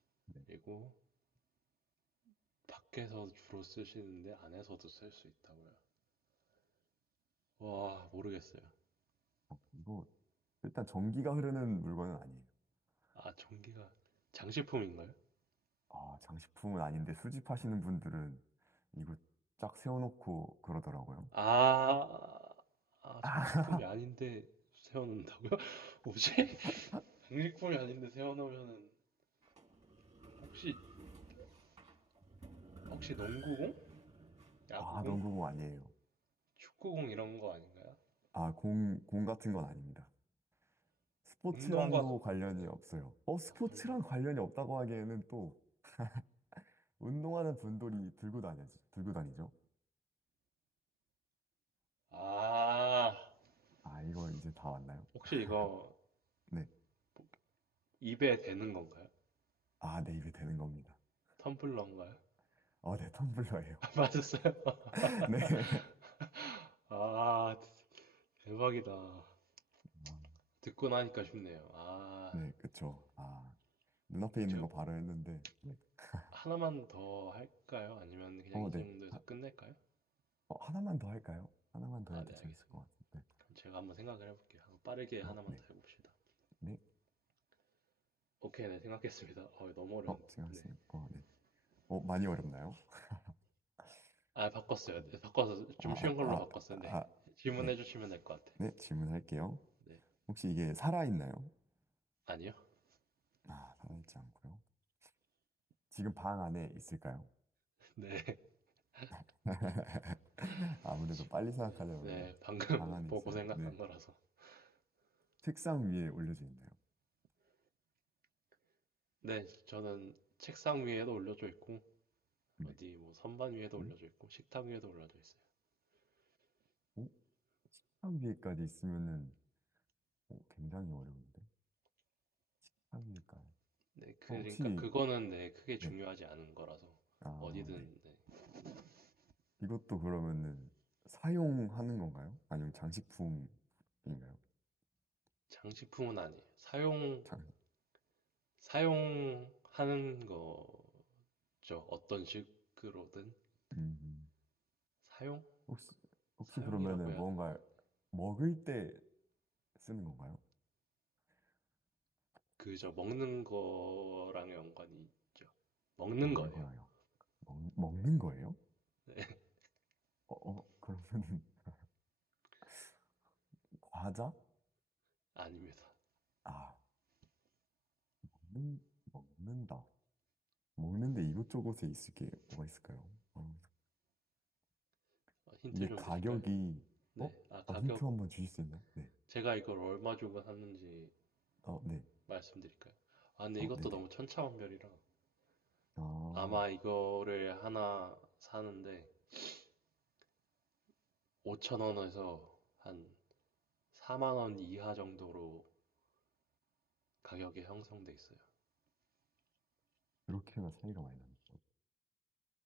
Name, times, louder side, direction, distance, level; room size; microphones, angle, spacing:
voice 1, 0.5-0.9 2.7-5.7 7.6-8.5 13.2-13.9 14.3-15.1 21.3-22.5 23.0-23.2 23.7-24.5 24.7-26.9 27.3-28.9 30.5-30.8 31.3-31.4 32.9-33.8 34.7-35.2 36.6-37.9 41.6-42.0 52.1-53.3 54.1-54.3 55.2-55.9 58.0-59.1 61.4-62.2 63.8-65.1 65.6-65.8 66.3-68.1 68.4-69.3 70.6-72.4 74.5-74.7 76.3-79.7 82.1-82.5 83.6-85.9 88.4-90.2 90.5-90.6 94.4-96.9 97.4-98.4 99.9-100.0 102.3-102.6 107.8-108.4 108.9-109.1 110.4-110.7 111.1-111.2 111.6-111.7 112.0-114.0 114.4-114.7 119.2-120.1 120.4-121.8 122.6-125.3 134.0-136.9 137.4-139.1 145.5-147.2 148.6-150.8 151.6-152.4 152.8-153.3 155.1-155.4 156.5-157.2 162.6-165.1 165.4-165.5 166.0-166.7 169.1-169.3 175.4-175.9 185.6-186.0 186.3-186.4 187.2-188.0 189.3-191.1 192.3-192.7 193.4-195.0 196.3-199.0 199.3-199.6 201.4-202.5 202.8-203.1 203.9-205.6 207.2-208.3, right 5 dB, 70° right, 0.9 m, -41 dB
voice 2, 9.7-10.1 10.6-12.5 15.9-18.4 18.9-19.2 19.6-21.3 23.2-23.8 26.9-27.0 34.8-35.9 38.3-40.1 41.3-45.5 45.8-46.2 46.5-46.6 47.0-49.5 53.8-55.5 56.5-56.7 59.8-60.8 62.8-63.8 64.9-65.8 70.0-70.3 72.3-73.5 74.1-76.3 78.5-78.9 79.1-79.2 80.5-81.5 81.7-82.8 83.1-83.2 85.2-85.6 86.6-86.8 90.1-91.2 91.9-93.2 93.8-94.1 95.8-96.4 96.8-97.1 97.6-97.7 98.6-99.6 100.3-101.5 103.4-104.6 105.9-107.3 109.1-112.3 112.8-113.7 115.4-116.7 122.6-122.8 123.8-123.9 127.0-127.1 128.0-129.3 130.3-131.2 132.9-133.4 134.3-134.9 135.8-135.9 137.2-137.9 139.6-140.7 141.1-143.5 144.1-144.4 153.7-154.3 155.7-155.9 156.5-157.6 158.1-159.0 159.8-160.4 166.2-166.7 167.5-168.6 170.3-171.4 172.7-172.9 173.9-174.3 176.4-176.8 178.5-178.8 179.1-179.8 180.8-183.1 183.4-183.6 185.7-186.8 187.2-187.3 187.7-189.1 191.6-192.0 193.6-194.0 196.0-196.6 210.3-211.3, right 1 dB, 15° right, 0.8 m, -41 dB
sound 1, 29.4-35.7, right 2 dB, 45° right, 3.0 m, -56 dB
27.0 x 22.0 x 5.1 m
wide cardioid pair, 95°, 16 cm